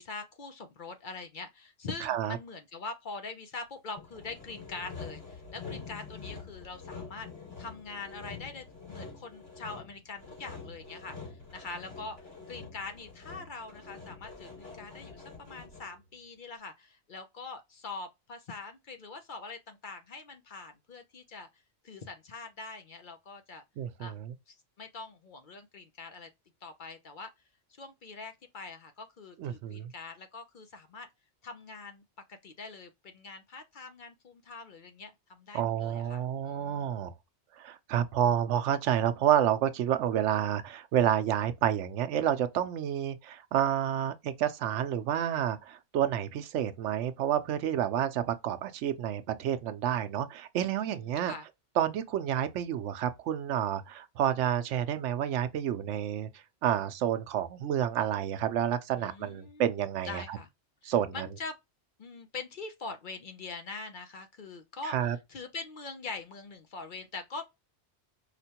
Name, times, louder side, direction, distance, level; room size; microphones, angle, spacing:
voice 1, 0.0-7.3 7.6-12.2 12.5-21.5 21.8-23.6 24.0-24.2 24.5-26.3 26.6-27.3 27.8-31.1 31.4-32.0 32.3-37.0 50.7-51.5 58.9-59.8 60.0-60.5 60.8-61.5 62.0-67.4, left 3 dB, 55° left, 0.7 m, -43 dB
voice 2, 2.0-2.4 23.8-24.4 29.4-29.9 35.5-37.1 37.6-51.3 51.8-56.3 56.6-60.4 60.8-61.3 64.9-65.2, right 10 dB, 85° right, 0.9 m, -29 dB
Sawing, 4.0-16.0, left 4 dB, 90° left, 3.2 m, -46 dB
4.9 x 2.2 x 2.8 m
omnidirectional pair, 1.2 m